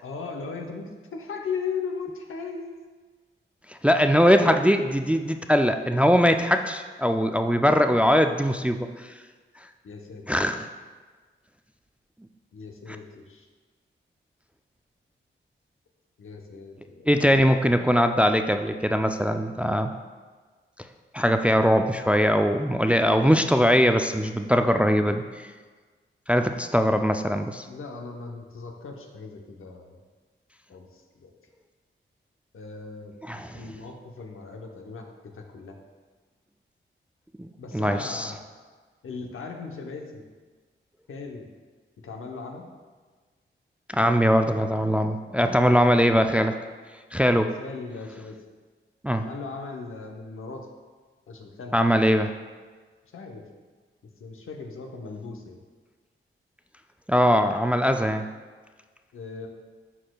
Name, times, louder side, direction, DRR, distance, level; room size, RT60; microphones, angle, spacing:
voice 1, 0.0-2.8 9.8-10.4 12.5-13.5 16.2-17.1 27.7-30.0 30.7-31.3 32.5-33.2 33.5-35.7 37.6-38.4 39.0-40.2 41.1-41.5 42.0-42.7 47.1-48.4 49.1-50.7 51.3-51.7 53.1-53.4 54.2-55.6 59.1-59.5, left 5 dB, 80° left, 2 dB, 0.8 m, -38 dB
voice 2, 3.7-9.1 10.3-10.6 17.1-19.9 21.1-25.5 26.3-27.7 33.2-33.6 37.4-37.5 37.7-38.3 43.9-46.5 47.1-47.5 49.0-49.2 51.7-52.3 57.1-58.2, equal, 5° right, 7 dB, 0.3 m, -21 dB
11.5 x 4.2 x 2.3 m, 1.4 s
cardioid pair, 60°, 21 cm